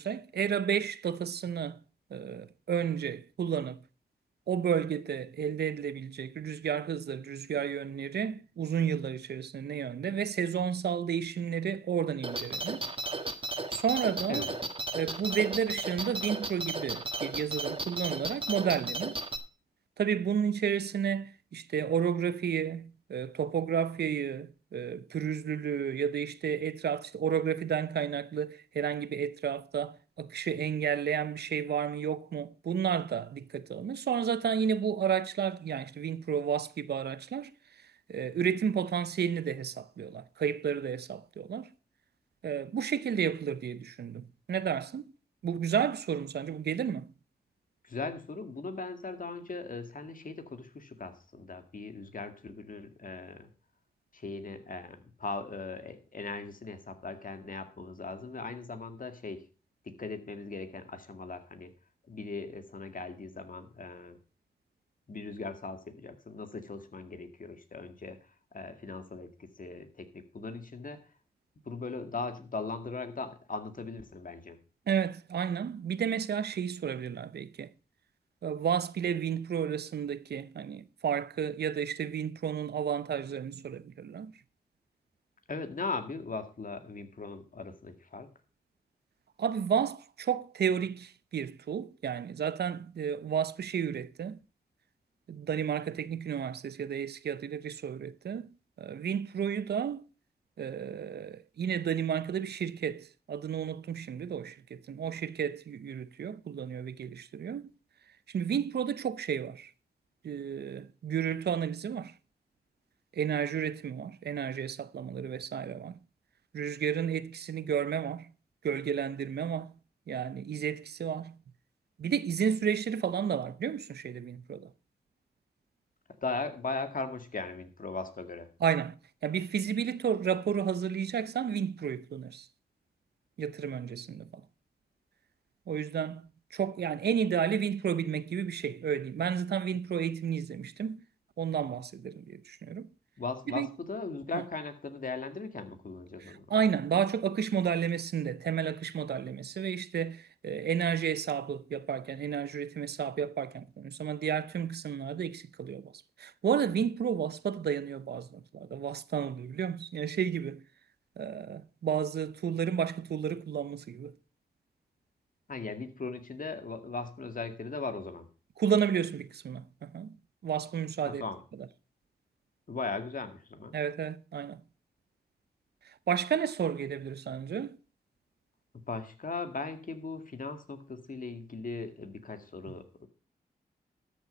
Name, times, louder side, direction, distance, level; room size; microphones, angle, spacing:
voice 1, 0.0-1.8 2.1-3.8 4.5-12.9 13.7-14.5 14.9-19.2 20.0-37.5 38.1-41.7 42.4-45.0 45.4-47.1 74.9-77.7 78.4-84.3 89.4-94.4 95.3-98.5 98.8-100.0 100.6-107.7 108.3-109.7 110.2-112.1 113.1-116.0 116.5-118.3 118.6-119.7 120.1-121.3 122.0-124.7 128.6-128.9 129.2-132.5 133.4-134.4 135.7-136.2 136.5-141.0 141.4-142.9 143.5-143.7 144.3-144.4 146.2-155.9 156.2-160.6 161.2-164.2 168.6-170.2 170.4-171.2 173.7-174.6 175.8-177.8, right 8 dB, 75° right, 0.7 m, -32 dB
sound 1, 12.2-19.4, right 2 dB, 30° right, 1.6 m, -35 dB
voice 2, 47.8-53.5 54.1-59.4 59.9-61.7 62.1-64.2 65.1-68.2 68.5-71.0 71.6-74.6 85.5-88.3 126.2-128.5 143.2-146.5 165.5-168.3 171.0-171.4 172.7-173.8 178.7-183.1, left 3 dB, 55° left, 2.0 m, -39 dB
13.0 x 7.0 x 5.2 m
cardioid pair, 50°, 17 cm